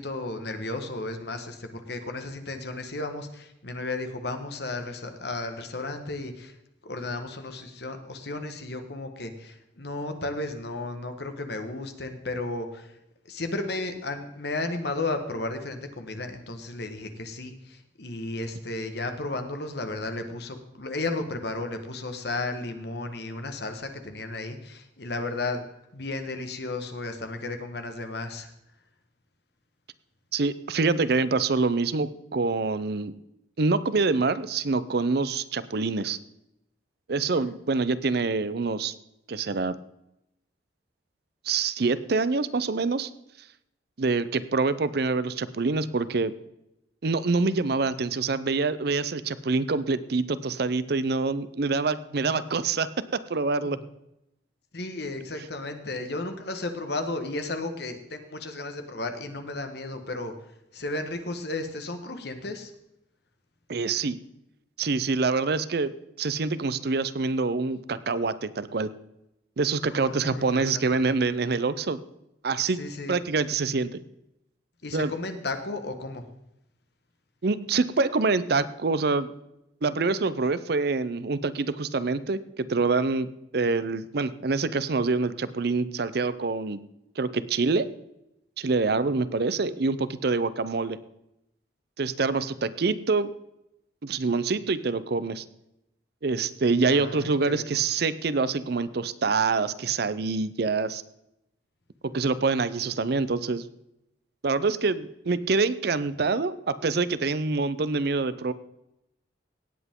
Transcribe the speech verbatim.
nervioso, es más, este, porque con esas intenciones íbamos. Mi novia dijo, vamos al, resta al restaurante y ordenamos unos ostiones, y yo como que, no, tal vez no, no creo que me gusten, pero siempre me, han, me ha animado a probar diferente comida, entonces le dije que sí. Y este, ya probándolos, la verdad le puso, ella lo preparó, le puso sal, limón y una salsa que tenían ahí, y la verdad, bien delicioso, y hasta me quedé con ganas de más. Sí, fíjate que a mí me pasó lo mismo con, no comida de mar, sino con unos chapulines. Eso, bueno, ya tiene unos, ¿qué será? Siete años más o menos, de que probé por primera vez los chapulines, porque no, no me llamaba la atención. O sea, veía, veías el chapulín completito, tostadito, y no, me daba, me daba cosa probarlo. Sí, exactamente. Yo nunca los he probado y es algo que tengo muchas ganas de probar y no me da miedo, pero se ven ricos, este, ¿son crujientes? Eh, sí, sí, sí, la verdad es que se siente como si estuvieras comiendo un cacahuate tal cual. De esos cacahuates japoneses que venden en, en el Oxxo. Así sí, sí. Prácticamente se siente. ¿Y o sea, se come en taco o cómo? Se puede comer en taco, o sea, la primera vez que lo probé fue en un taquito justamente, que te lo dan, el, bueno, en ese caso nos dieron el chapulín salteado con, creo que chile, chile de árbol me parece, y un poquito de guacamole. Entonces te armas tu taquito, un limoncito y te lo comes. Este, y hay otros lugares que sé que lo hacen como en tostadas, quesadillas, o que se lo ponen a guisos también. Entonces, la verdad es que me quedé encantado, a pesar de que tenía un montón de miedo de probar.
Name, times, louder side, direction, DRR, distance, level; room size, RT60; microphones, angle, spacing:
voice 1, 0.0-6.5 6.8-13.0 13.2-25.6 25.9-28.5 53.6-53.8 54.7-60.3 60.7-62.7 69.8-70.8 72.6-73.2 74.8-76.3 96.8-97.6, left 2 dB, 60° left, 7 dB, 1.4 m, -34 dB
voice 2, 30.3-33.1 33.6-36.2 37.1-38.9 39.3-39.7 41.4-43.1 44.0-46.3 47.0-52.9 53.3-53.8 63.7-64.2 64.8-68.9 69.6-72.0 72.4-72.8 73.1-74.0 74.9-75.1 77.4-79.3 79.8-86.8 87.2-87.9 88.6-91.0 92.0-93.3 94.0-95.4 96.2-101.0 102.0-103.6 104.4-108.5, right 4 dB, 55° right, 15 dB, 0.6 m, -26 dB
17.5 x 8.1 x 3.7 m, 0.85 s
head